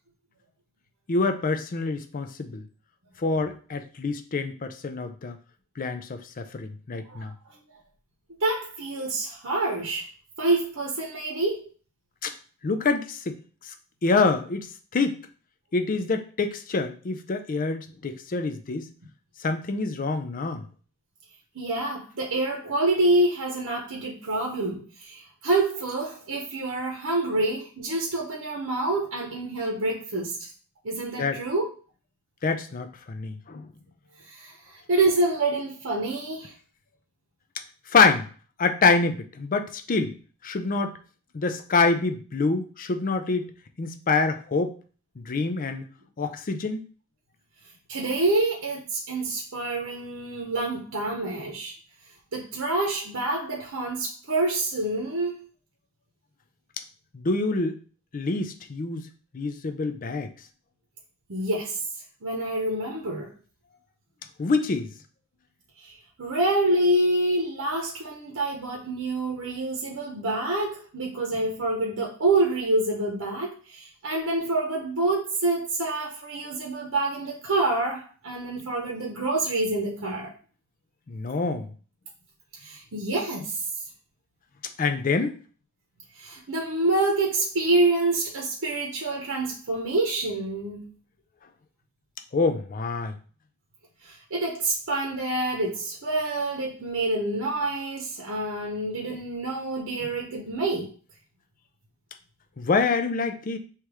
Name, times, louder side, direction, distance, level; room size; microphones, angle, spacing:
voice 1, 1.1-2.6 3.2-5.4 5.8-7.3 12.2-12.3 12.6-13.4 13.6-13.7 14.0-14.7 14.9-15.2 15.7-18.9 19.4-20.6 31.2-31.4 32.4-33.7 37.9-38.3 38.6-40.1 40.4-41.0 41.3-43.5 43.8-44.7 45.2-45.9 46.2-46.8 57.1-57.8 58.1-59.1 59.3-60.3 64.4-64.9 81.1-81.7 84.8-85.3 92.3-93.2 102.6-103.6, left 4 dB, 35° left, 0.4 m, -26 dB
voice 2, 8.4-10.0 10.4-11.6 21.5-30.5 30.8-31.7 34.3-36.5 47.9-51.7 52.3-55.4 61.3-61.8 62.2-63.3 65.8-80.3 82.6-83.6 86.2-90.8 94.0-100.9, right 2 dB, 65° right, 0.9 m, -27 dB
3.4 x 3.0 x 4.7 m
head